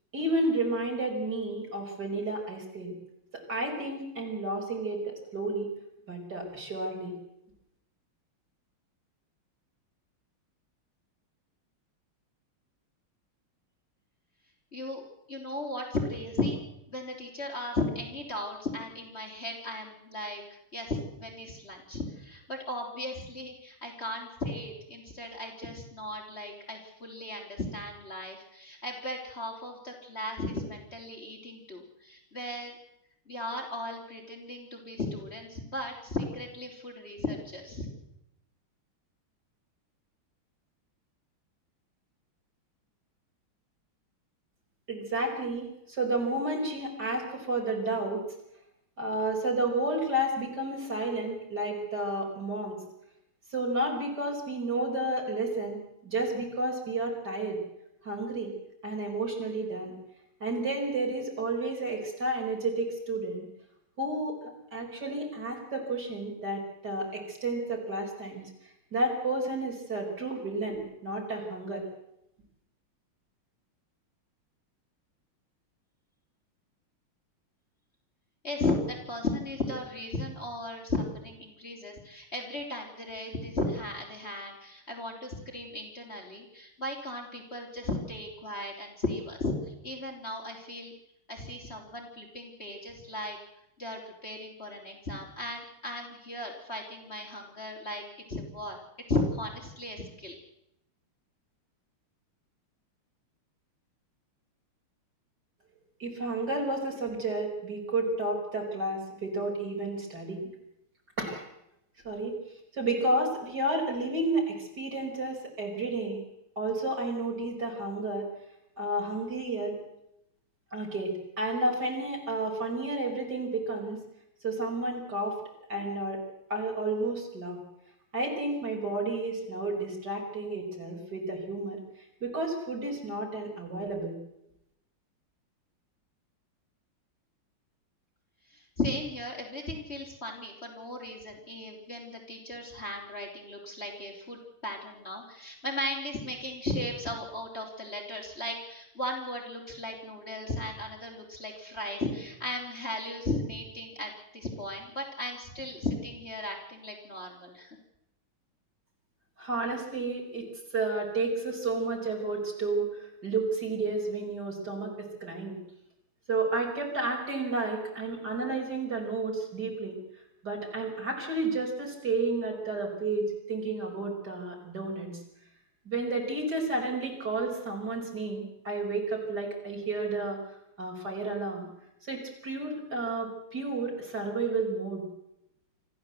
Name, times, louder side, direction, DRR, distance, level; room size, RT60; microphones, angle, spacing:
voice 1, 0.1-3.0 3.3-5.7 6.1-7.1 44.9-48.2 49.0-52.8 53.5-57.6 58.0-58.5 58.8-59.9 60.4-63.5 64.0-68.5 68.9-71.8 106.0-110.5 111.2-111.4 112.0-112.3 112.7-116.2 116.6-118.3 118.8-119.8 120.7-124.0 124.4-125.3 125.7-126.2 126.5-127.6 128.1-131.8 132.2-134.2 159.4-160.5 160.7-165.6 166.3-170.0 170.4-175.1 175.9-180.4 180.8-181.7 182.0-185.0, right 2 dB, 45° right, 0 dB, 5.9 m, -31 dB
voice 2, 14.7-16.6 16.9-32.7 33.3-37.9 78.4-89.6 89.8-90.9 91.3-93.4 93.8-98.0 98.3-98.8 99.1-100.4 138.5-157.8, left 2 dB, 30° left, 0 dB, 3.6 m, -36 dB
25.5 x 15.0 x 8.0 m, 0.81 s
omnidirectional pair, 2.4 m